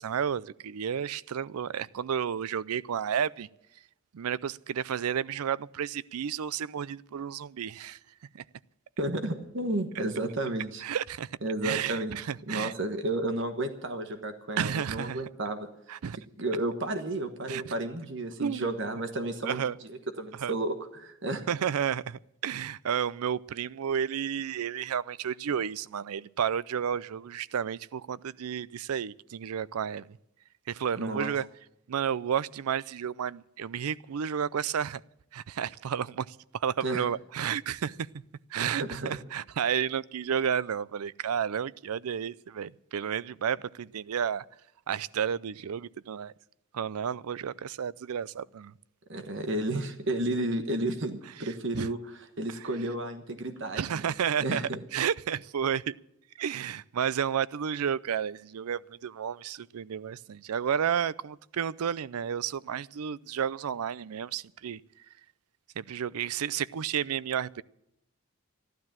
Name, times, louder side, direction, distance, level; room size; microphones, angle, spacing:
voice 1, 0.0-3.5 4.1-8.0 8.3-8.4 10.8-11.3 11.6-12.7 14.6-15.2 15.9-16.2 17.5-17.7 18.4-18.7 19.4-19.8 20.4-20.5 21.5-30.2 30.7-31.5 31.9-35.0 35.3-38.1 38.5-44.4 44.9-46.3 46.7-48.7 51.7-51.9 53.8-54.6 54.9-55.9 56.4-64.8 65.8-67.6, right 8 dB, 90° right, 0.4 m, -31 dB
voice 2, 9.0-10.8 11.4-12.2 12.5-15.7 16.4-21.4 31.0-31.3 36.8-37.0 38.6-39.1 49.1-54.0 54.4-54.8, right 1 dB, 55° right, 1.3 m, -32 dB
13.0 x 12.0 x 7.4 m
head